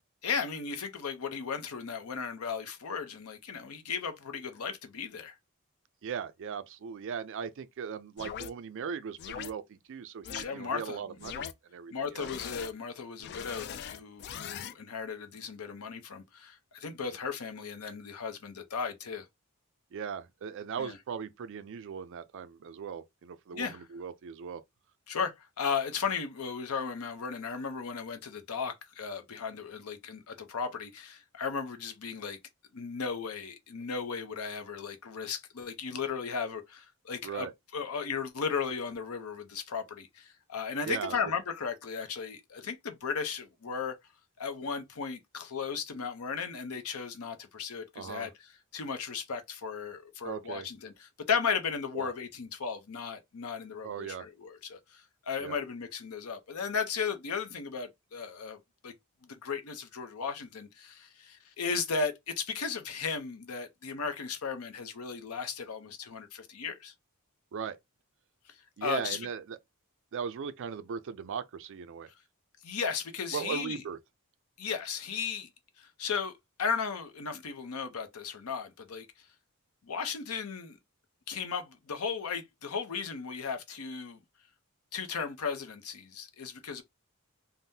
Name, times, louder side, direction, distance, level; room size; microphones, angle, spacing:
voice 1, 0.2-5.3 10.3-11.0 11.9-19.3 20.8-21.0 23.5-23.9 25.1-32.4 32.7-44.0 44.4-58.6 58.8-58.9 59.2-66.9 68.5-68.6 68.8-69.2 72.6-73.8 74.6-75.5 75.8-79.1 79.8-80.8 81.3-84.2 84.9-86.8, left 6 dB, 80° left, 0.7 m, -36 dB
voice 2, 6.0-12.3 19.9-24.6 37.2-37.5 40.9-41.2 48.0-48.3 50.2-50.7 51.9-52.1 53.8-54.3 55.4-55.6 67.5-67.8 68.8-69.6 70.1-72.1 73.3-74.0, right 7 dB, 60° right, 0.4 m, -38 dB
sound 1, 8.2-8.5 9.2-9.5 10.2-10.4 11.2-11.5 12.2-12.7 13.2-14.7, left 9 dB, 50° left, 0.3 m, -40 dB
3.5 x 2.1 x 2.7 m
head